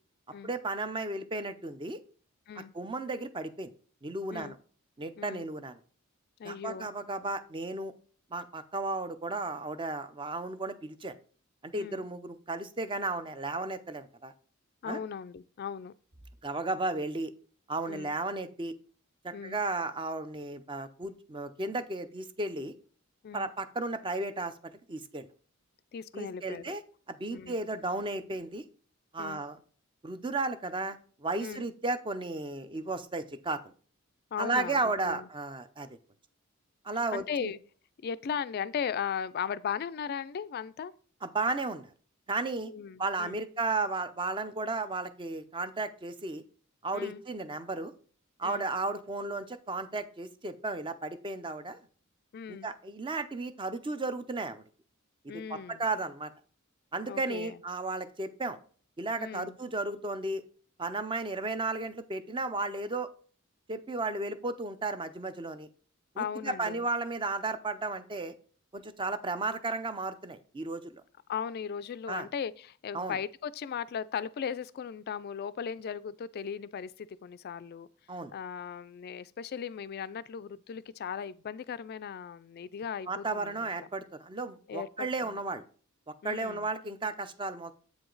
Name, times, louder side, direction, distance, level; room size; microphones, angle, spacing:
voice 1, 0.4-2.0 2.6-3.7 4.0-4.6 5.0-5.8 6.4-7.9 8.3-11.2 11.6-14.3 14.9-15.0 16.4-17.3 17.7-18.7 19.2-22.7 23.3-25.3 26.1-26.8 27.1-28.6 29.1-29.6 30.0-33.7 34.4-35.9 36.8-37.5 41.2-41.9 42.3-42.7 43.0-46.4 46.8-47.9 48.4-51.8 52.5-54.6 55.2-56.3 56.9-58.6 59.0-60.4 60.8-63.1 63.7-65.7 66.1-68.3 68.7-71.0 72.1-72.3 72.9-73.2 78.1-78.3 83.1-85.6 86.2-87.7, right 3 dB, 25° right, 0.5 m, -34 dB
voice 2, 6.4-6.9 11.7-12.0 14.8-15.9 17.9-18.1 19.3-19.6 23.2-23.5 25.9-26.7 27.3-27.5 29.2-29.4 31.4-31.7 34.3-35.3 37.1-37.6 38.0-40.9 42.7-43.4 46.9-47.2 48.4-48.7 52.3-52.7 55.3-55.8 57.1-57.6 59.2-59.6 66.2-66.9 71.3-77.9 78.3-83.9 84.7-85.4 86.2-86.7, left 7 dB, 45° left, 0.3 m, -37 dB
8.1 x 4.8 x 3.9 m
head